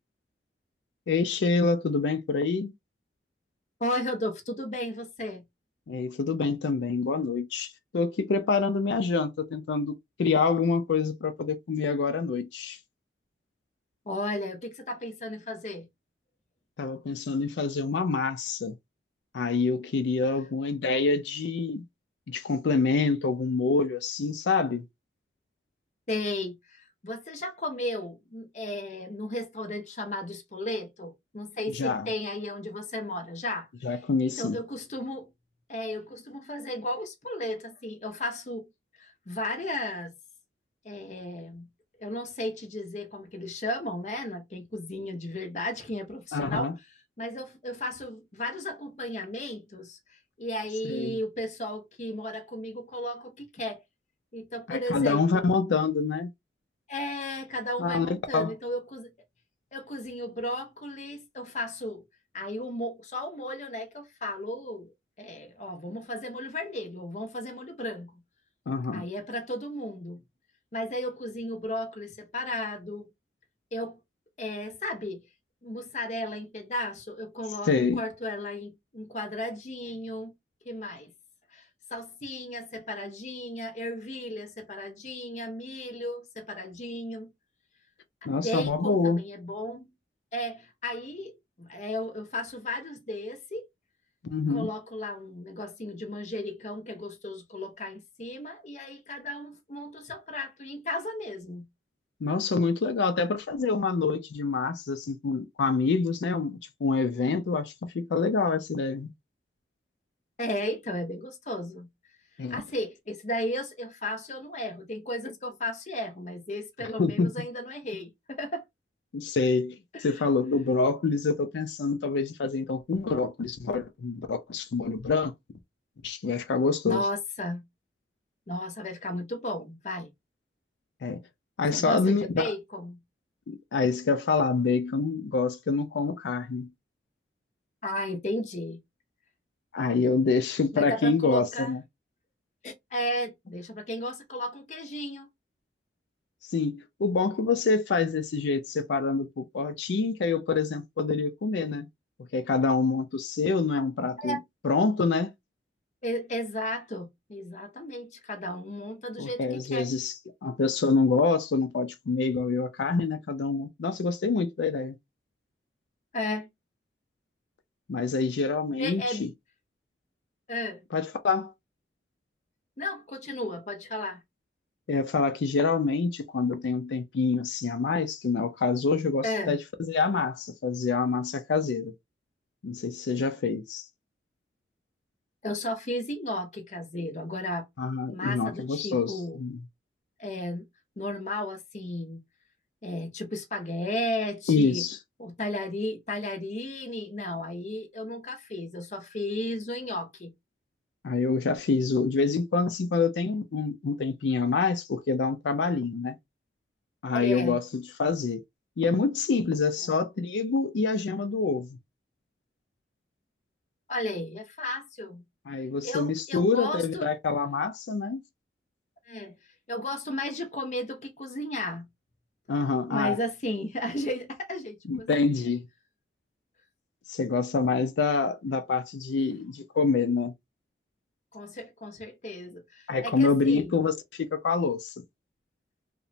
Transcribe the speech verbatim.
Ei, Sheila, tudo bem por aí? Oi, Rodolfo, tudo bem, e você? Ei, tudo bem também, boa noite. Estou aqui preparando minha janta, tentando criar alguma coisa para poder comer agora à noite. Olha, o que que você está pensando em fazer? Estava pensando em fazer uma massa, aí eu queria alguma ideia de, de complemento, algum molho assim, sabe? Sei. Você já comeu é, num restaurante chamado Spoleto? Não sei se Já, tem aí onde você mora, já? já comi Então, eu sim. costumo, é, eu costumo fazer igual o Spoleto, assim. Eu faço várias, é, eu não sei te dizer como que eles chamam, né? na- Quem cozinha de verdade, quem é profissional, Aham, mas eu, eu faço vários acompanhamentos e aí sei. o pessoal que mora comigo coloca o que quer. Então, por Aí cada um vai exemplo, montando, né? é, cada um Ah, vai montando. legal. Então, eu, cozi- eu cozinho brócolis, eu faço aí o, mo- só o molho, né, que eu falo, é, ó, vamos fazer molho vermelho, ou vamos fazer molho branco. Aham, Aí é para todo mundo. Mas aí eu cozinho o brócolis separado. Eu, é, sabe, mussarela em pedaço, eu coloco, sei. corto ela em, em quadradinho. Que mais? Salsinha separadinha, ervilha separadinha, milho separadinho. Nossa, é uma Bacon boa. também é bom. É, aí é, eu, eu faço vários desse, Uhum. coloco lá um negocinho de manjericão que é gostoso colocar em cima, e aí cada um monta o seu prato, e em casa mesmo. Nossa, muito legal. Até para fazer uma noite de massas, assim, com, com amigos, né? Um, tipo um evento, eu acho que fica legal essa ideia. É, então é bem gostoso. É. Assim, esse daí eu, eu faço e eu não erro. Tem coisas que eu faço e erro, mas esse pelo menos ainda não errei. Não sei, você falou do brócolis, eu tô pensando talvez em fazer então com brócolis, molho, um brócolis com molho branco. Acho que vai ficar gostoso. Nossa, nossa, vai ficar muito bom. Vai. É. Aí Você só gosta de alimentar. bacon? Aí isso que eu ia falar, bacon eu não gosto porque eu não como carne. Ah, entendi. Aí eu deixo Mas para dá para quem gosta, colocar. né? É, deixa para quem gosta, coloca um queijinho. Sim, o bom é que você faz desse jeito, separando por potinho, que aí eu, por exemplo, poderia comer, né? Porque aí cada um monta o seu, não é um prato pronto, né? E- exato, exatamente. Cada um monta do Porque jeito que às quer. vezes a pessoa não gosta ou não pode comer igual eu a carne, né? Cada um. Nossa, eu gostei muito da ideia. É, Mas aí é, é, geralmente. é. Pode falar. Não, continua, pode falar. É falar que geralmente, quando eu tenho um tempinho assim a mais, que não é o caso hoje, eu gosto até É. de fazer a massa, fazer a massa caseira. Não sei se você já fez. Eu só fiz nhoque caseiro. Agora, Ah, massa nhoque é do gostoso. tipo é, normal, assim, é, tipo espaguete Isso. ou talhari, talharine. Não, aí eu nunca fiz. Eu só fiz o nhoque. Aí eu já fiz, o- de vez em quando, assim, quando eu tenho um, um tempinho a mais, porque dá um trabalhinho, né? Aí eu É, gosto de fazer. E é muito simples, é só trigo e a gema do ovo. olha aí, é fácil. Aí você Eu, eu mistura até virar gosto, aquela massa, né? é, eu gosto mais de comer do que cozinhar. Aham, Mas ah, assim, a gente, a gente cozinha. entendi. Você gosta mais da, da parte de, de comer, né? Com, cer com certeza. Aí, É que como eu brinco, assim, você fica com a louça.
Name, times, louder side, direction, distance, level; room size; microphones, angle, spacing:
voice 1, 1.1-2.7 5.9-12.8 16.8-18.7 19.3-21.8 22.3-24.8 31.8-32.1 33.8-34.6 46.3-46.7 50.8-51.2 54.7-56.3 57.8-58.5 68.7-69.0 77.7-78.1 88.3-89.2 94.3-94.7 102.2-109.1 112.4-112.6 117.0-117.3 119.1-119.8 120.0-125.3 126.0-127.0 131.0-131.2 131.6-132.4 133.5-136.7 139.7-141.8 146.5-151.9 152.3-154.4 154.6-155.3 159.2-165.0 167.9-169.3 170.9-171.5 174.9-181.9 182.6-183.8 187.8-189.6 194.5-195.0 201.0-206.2 207.0-208.4 208.8-211.7 215.5-218.2 222.5-223.1 224.9-225.6 227.1-230.3 232.9-234.9, left 4 dB, 85° left, 0.4 m, -26 dB
voice 2, 3.8-5.4 14.1-15.9 26.1-33.7 34.2-35.3 35.7-38.7 39.0-40.1 40.8-41.7 42.0-46.7 47.2-53.8 54.3-55.5 56.9-59.1 59.7-62.0 62.3-64.9 65.2-68.1 68.9-70.2 70.7-73.1 73.7-74.0 74.4-75.2 75.6-80.3 80.7-81.1 81.5-81.7 81.9-87.3 88.4-89.9 90.3-93.7 94.5-101.7 110.4-111.9 112.5-118.6 119.9-120.2 126.9-127.6 128.5-130.1 131.7-133.0 137.8-138.8 140.7-141.7 142.6-145.3 154.2-154.4 156.0-159.9 166.1-166.5 168.8-169.3 170.5-170.8 172.8-174.2 179.2-179.6 185.4-187.7 188.1-189.4 190.2-190.7 191.0-192.2 192.8-194.8 195.2-200.3 207.1-207.6 213.9-215.2 215.8-217.1 219.1-219.3 219.7-221.9 222.9-225.1 229.2-229.4 231.3-233.7, left 1 dB, 40° left, 0.6 m, -34 dB
2.9 x 2.1 x 2.6 m
head